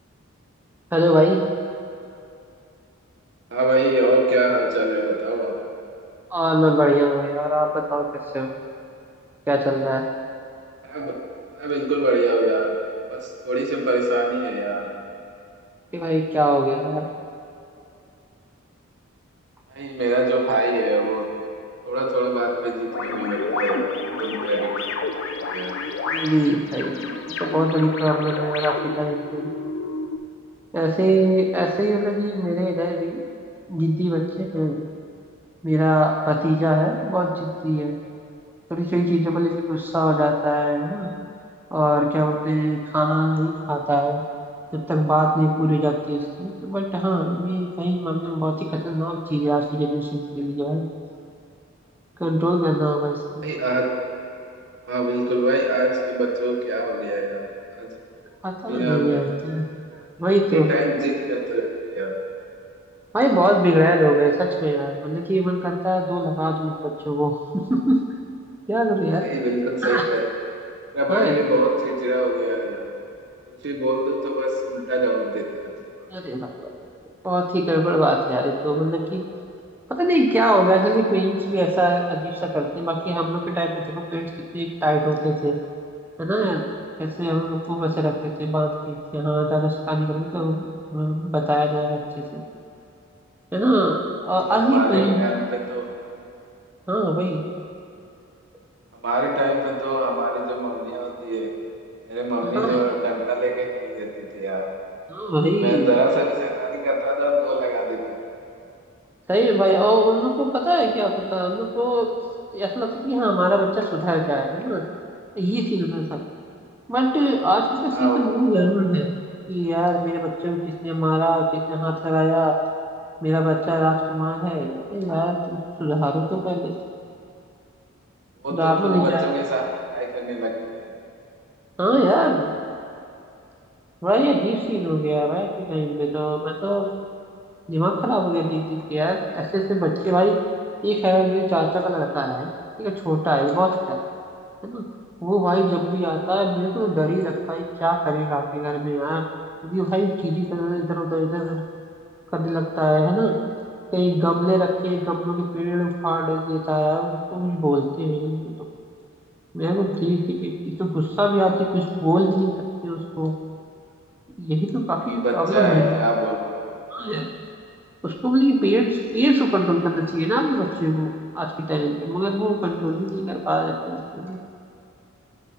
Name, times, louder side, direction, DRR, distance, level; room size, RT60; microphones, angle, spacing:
voice 1, 0.9-1.4 6.3-8.0 8.3-8.5 9.5-10.0 15.9-17.1 26.1-29.5 30.7-33.2 33.7-34.8 35.6-38.0 38.7-41.1 41.7-44.2 44.7-50.9 52.2-53.5 58.4-59.7 60.2-60.7 63.1-66.8 67.0-67.4 67.7-68.0 68.7-69.3 69.8-70.0 71.1-71.3 76.1-76.7 77.2-79.2 80.0-85.6 86.2-86.6 87.0-90.6 90.9-92.4 93.5-94.0 94.2-95.2 96.9-97.4 102.4-102.8 105.1-105.9 109.3-112.1 112.5-114.8 115.3-116.2 116.9-119.1 119.5-122.6 123.2-126.7 128.5-129.2 131.8-132.5 134.0-136.9 137.7-138.6 138.9-140.4 140.8-142.5 142.8-144.0 144.6-144.8 145.2-149.3 149.6-151.6 152.3-153.4 153.9-158.6 159.5-162.5 162.8-163.3 164.4-166.0 166.9-167.3 168.0-174.4, right 1 dB, 10° right, 2 dB, 0.5 m, -22 dB
voice 2, 3.5-5.5 10.8-11.2 11.5-12.8 13.1-14.9 19.7-21.3 21.9-25.0 25.5-25.7 53.4-54.0 54.8-57.5 57.8-57.9 58.7-59.2 60.5-62.1 69.2-70.3 70.9-72.9 73.5-75.7 94.4-95.9 98.9-101.5 102.1-104.7 105.6-108.1 117.9-118.3 128.4-129.6 129.9-130.8 165.1-166.7, right 1 dB, 55° right, 1 dB, 0.9 m, -23 dB
sound 1, 22.9-30.2, left 4 dB, 65° left, 0.4 m, -29 dB
9.2 x 8.1 x 2.8 m, 2.5 s
head